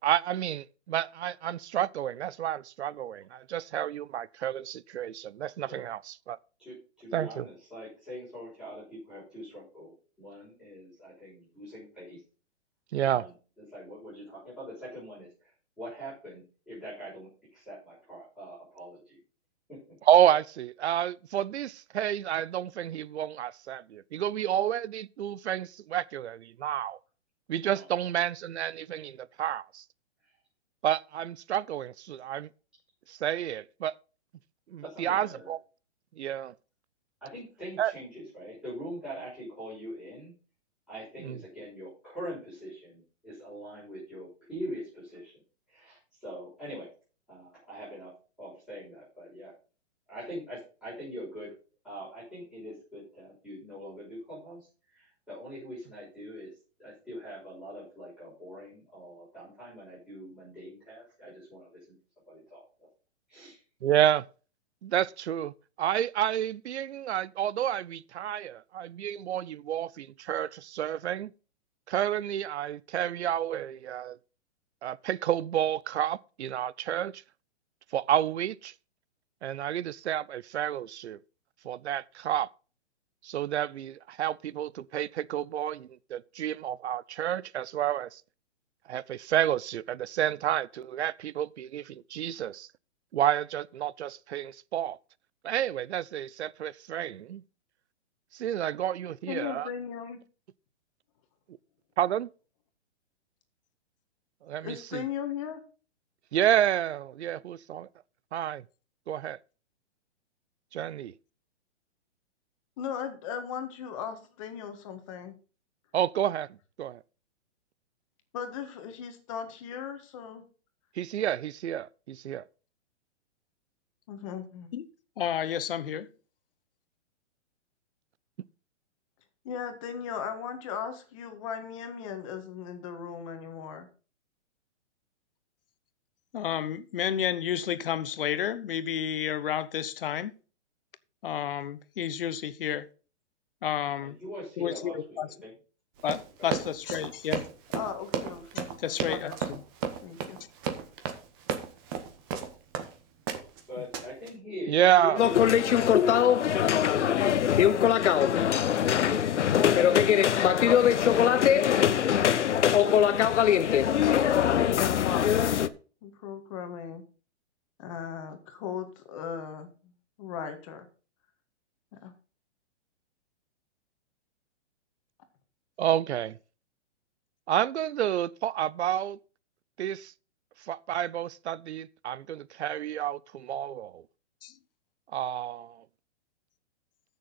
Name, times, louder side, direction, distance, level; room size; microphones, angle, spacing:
voice 1, 0.0-6.4 7.1-7.4 12.9-13.3 20.1-27.0 27.5-29.8 30.8-32.5 33.1-34.0 34.7-35.6 36.2-36.5 37.8-37.9 41.2-41.4 63.8-64.3 64.8-71.3 71.9-74.2 74.8-77.2 77.9-78.7 79.4-81.2 81.6-82.5 83.2-88.2 88.9-92.7 93.1-95.0 95.4-97.4 98.3-99.7 102.0-102.3 104.4-105.0 106.3-107.9 108.3-108.6 109.1-109.4 110.7-111.1 115.9-117.0 121.0-122.4 154.7-155.2 175.8-176.4 177.5-179.2 179.8-180.1 180.6-184.0 185.1-185.8, right 11 dB, 70° right, 0.6 m, -29 dB
voice 2, 6.6-9.9 10.2-12.2 13.1-13.3 13.6-15.5 15.8-19.2 19.7-20.0 27.6-27.8 34.8-35.5 37.2-40.3 40.9-45.3 45.7-46.9 47.3-48.1 48.4-49.5 50.1-51.5 51.8-56.5 56.8-61.8 62.3-62.6 63.3-63.6 144.0-145.5 146.4-146.7 153.7-157.2 159.0-163.8, equal, ahead, 6.4 m, -43 dB
voice 3, 99.3-100.2 104.6-105.6 112.8-115.3 118.3-120.4 124.1-124.7 129.4-133.9 147.7-149.3 150.0-150.4 164.7-165.7 166.0-167.0 167.8-169.9 170.2-170.9 171.9-172.1, left 8 dB, 30° left, 1.7 m, -37 dB
voice 4, 125.2-126.1 136.3-140.3 141.2-142.9 143.6-144.2 144.6-145.3 146.0-147.5 148.6-149.6 184.4-184.5, left 9 dB, 50° left, 0.9 m, -31 dB
Run, 146.0-152.9 153.3-153.6 153.9-154.3, right 8 dB, 20° right, 1.0 m, -33 dB
sound 1, 155.2-165.7, left 9 dB, 75° left, 0.9 m, -22 dB
14.0 x 6.7 x 4.0 m
hypercardioid pair, 170°, 35 cm